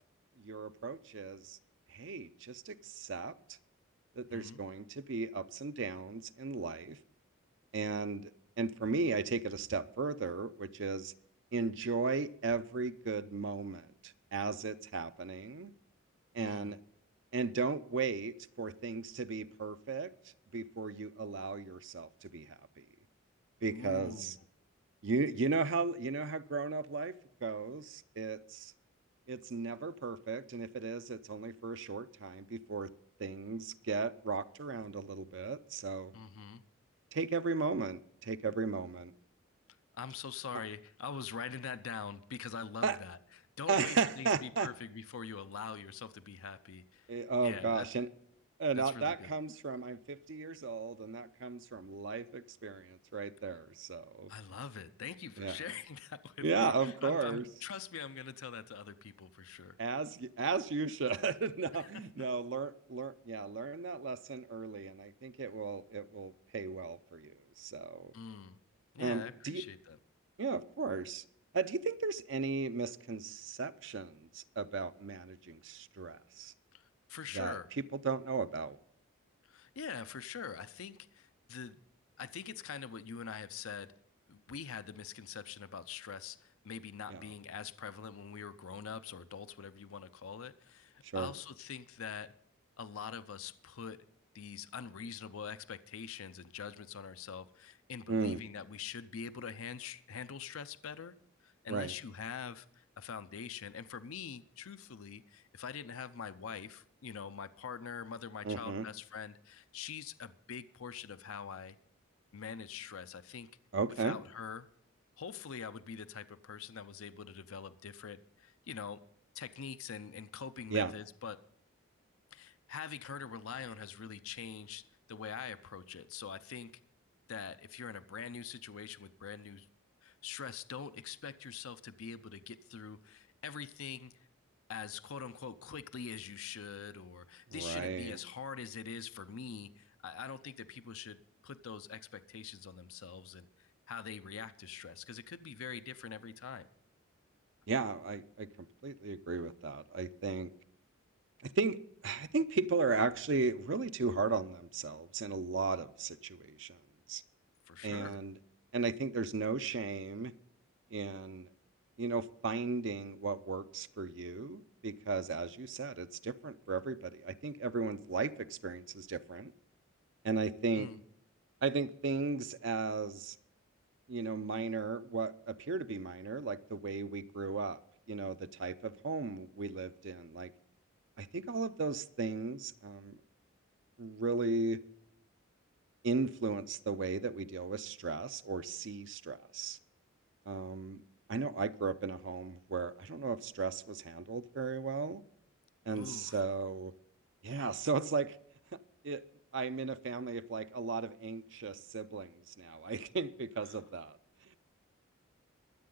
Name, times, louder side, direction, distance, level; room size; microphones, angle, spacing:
voice 1, 0.4-1.6 1.9-3.3 4.2-7.0 7.7-8.3 8.6-11.1 11.5-15.7 16.3-16.8 17.3-20.1 20.5-22.9 23.6-24.3 25.0-27.2 27.4-28.7 29.3-32.9 33.2-36.1 37.1-39.1 42.8-43.0 43.7-44.7 47.1-48.1 48.6-54.3 55.4-55.6 56.4-57.5 59.8-67.3 67.6-68.1 69.0-69.6 70.4-71.2 71.5-76.5 77.3-77.6 77.9-78.8 87.1-87.2 91.0-91.3 98.1-98.4 101.7-101.9 108.4-108.9 113.7-114.2 120.7-120.9 137.5-138.2 147.7-148.5 148.8-150.5 151.4-156.8 157.1-157.2 157.8-158.3 158.7-160.3 160.9-161.5 162.0-169.5 170.2-170.9 171.6-173.4 174.1-177.8 178.1-180.5 181.2-183.2 184.0-184.8 186.0-189.8 190.5-191.0 191.3-195.2 195.9-196.9 197.4-198.4 199.0-199.2 199.5-204.2, right 4 dB, 65° right, 0.6 m, -35 dB
voice 2, 4.3-4.6 16.4-16.7 23.7-24.3 36.1-36.6 39.9-43.2 43.6-47.1 47.4-47.9 48.8-49.3 54.3-59.8 61.7-62.3 68.1-68.6 68.9-70.0 76.7-77.7 79.5-81.8 82.2-83.9 84.3-92.3 92.8-94.0 94.3-101.1 101.4-111.8 112.3-113.5 114.0-114.7 115.2-119.0 119.3-121.4 122.3-126.7 127.3-129.7 130.0-134.3 134.7-146.7 157.7-158.2 170.8-171.0 195.9-196.4 203.7-203.8, left 6 dB, 85° left, 0.6 m, -44 dB
23.0 x 8.5 x 3.9 m
head